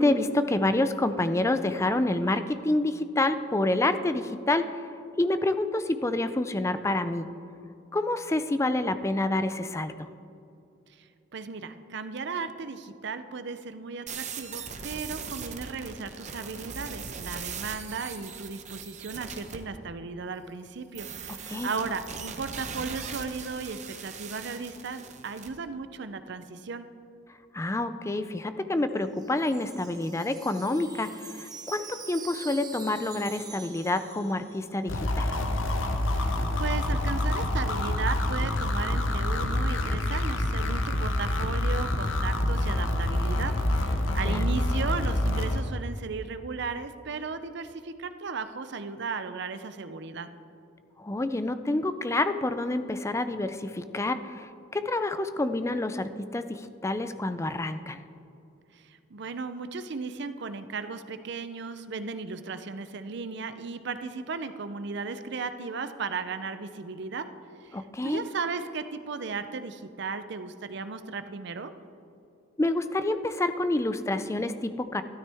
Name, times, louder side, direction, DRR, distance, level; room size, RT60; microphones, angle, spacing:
voice 1, 0.0-4.9 5.2-7.3 7.9-10.1 21.5-21.7 27.5-35.3 44.1-44.5 51.0-58.0 67.7-68.2 72.6-75.0, left 2 dB, 15° left, 11 dB, 0.4 m, -28 dB
voice 2, 11.0-26.9 36.2-50.3 58.7-67.3 67.7-71.7, right 4 dB, 60° right, 11 dB, 0.6 m, -36 dB
sound 1, 14.1-19.6 20.9-25.5, right 6 dB, 35° right, 0.9 m, -40 dB
Wind chime, 28.9-34.9, right 5 dB, 20° right, 1.1 m, -45 dB
sound 2, 34.9-45.6, left 1 dB, 75° left, 0.9 m, -27 dB
12.5 x 12.5 x 3.5 m, 2.7 s
head